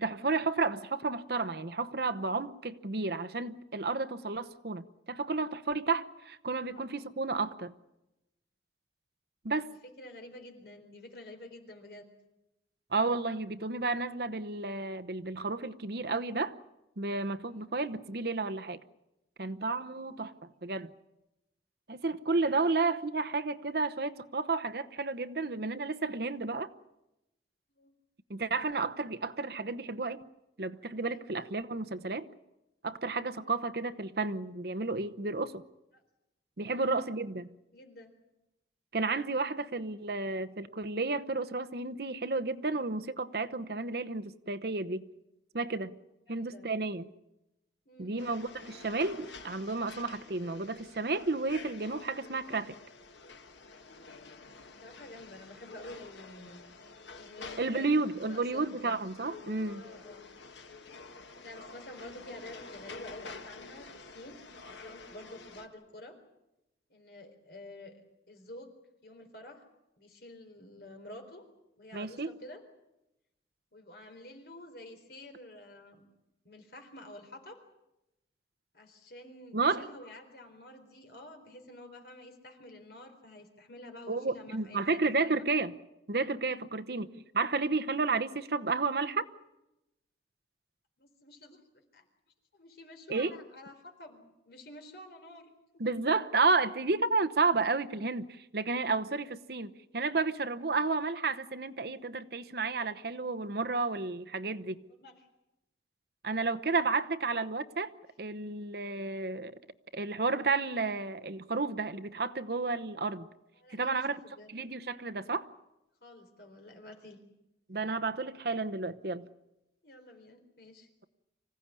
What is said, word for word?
تحفري حفرة، بس حفرة محترمة، يعني حفرة بعمق كبير علشان الأرض توصل لها السخونة. شايفة كل ما تحفري تحت كل ما بيكون في سخونة أكتر. بس دي فكرة غريبة جدا، دي فكرة غريبة جدا بجد. اه والله بتقومي بقى نازلة بال... بال... بالخروف الكبير قوي ده، ملفوف بفايل، بتسيبيه ليلة ولا حاجة. كان طعمه تحفة بجد. تحسي ان في كل دولة فيها حاجة كده، شوية ثقافة وحاجات حلوة جدا. بما اننا لسه في الهند بقى، انت عارفة ان اكتر بي... اكتر الحاجات بيحبوها ايه؟ لو بتاخدي بالك في الافلام والمسلسلات، اكتر حاجة ثقافة كده في الفن بيعملوا ايه؟ بيرقصوا. بيحبوا الرقص جدا. جدا. كان عندي واحدة في ال- في الكلية بترقص رقص هندي حلو جدا، والموسيقى بتاعتهم كمان اللي هي الهندوستانية دي، اسمها كده جامدة. هندوستانية. مم. دي موجودة في الشمال. عندهم مقسومة حاجتين، موجودة في الشمال وفي الجنوب حاجة اسمها كراتيك. بصراحة جامدة، أنا بحب أوي ال- البوليود الميوزك البوليود والرقصات وكده. بتاعهم صح؟ امم لا بس مثلا برضه في عادات غريبة أوي سمعت عنها في الصين، بالذات برضه في بعض القرى، إن آه، الزوج في يوم الفرح بيشيل مراته وهي ماشي. عروسة وكده، ويبقوا عاملين له زي سير آه، من الفحم أو الحطب عشان نار. يشيلها ويعدي على النار دي، اه بحيث ان هو بقى فاهمة يستحمل النار، فهيستحملها بقى ويشيل أوه. همها في أي على فكرة حاجة. زي تركيا، زي تركيا فكرتيني. عارفة ليه بيخلوا العريس يشرب قهوة مالحة؟ بس مش لدرجة، مش يمشوه على ايه؟ على حطب، مش يمشوه على نار. بالظبط. اه انت دي طبعا صعبة قوي في الهند، لكن او سوري في الصين، هناك بقى بيشربوه قهوة مالحة على اساس ان انت ايه تقدر تعيش معايا على الحلو والمرة والحاجات دي. والملح. انا لو كده ابعتلك على الواتساب ال- الحوار بتاع ال- الخروف ده اللي بيتحط جوه الارض. انت انا طبعا عايزة عمرك ما اشوفه شفتي بجد. فيديو شكل ده صح؟ خالص طبعا، لا ابعتيلي. ده انا هبعتهولك حالا دلوقتي، يلا. يلا بينا، ماشي.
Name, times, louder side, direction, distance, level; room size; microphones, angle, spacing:
voice 1, 0.0-7.7 9.4-9.7 12.9-16.6 17.0-18.8 19.4-20.3 20.6-20.9 21.9-26.7 28.3-30.2 30.6-32.3 32.8-35.6 36.6-37.5 38.9-45.1 45.5-46.0 46.3-47.1 48.0-52.7 57.6-59.8 71.9-72.3 79.5-79.8 84.1-85.8 86.1-89.2 93.1-93.3 95.8-98.3 98.5-104.9 106.2-107.9 108.2-109.5 109.9-113.3 113.7-114.2 114.5-115.5 117.7-119.3, right 3 dB, 55° right, 0.9 m, -32 dB
voice 2, 6.6-7.1 9.5-12.1 17.5-17.7 27.8-27.9 31.0-31.2 36.7-37.0 37.7-38.1 46.3-46.7 47.9-48.3 54.6-56.6 57.2-59.0 59.8-60.3 61.4-64.4 64.7-66.2 66.9-68.0 68.3-68.7 69.0-69.6 70.0-71.4 71.8-72.6 73.7-76.1 76.4-77.6 78.7-85.4 91.0-92.1 92.5-95.8 104.9-105.3 113.6-114.5 116.0-117.2 119.8-121.1, left 1 dB, 55° left, 4.1 m, -50 dB
sound 1, 48.2-65.7, left 4 dB, 75° left, 1.8 m, -49 dB
25.5 x 16.0 x 9.8 m
head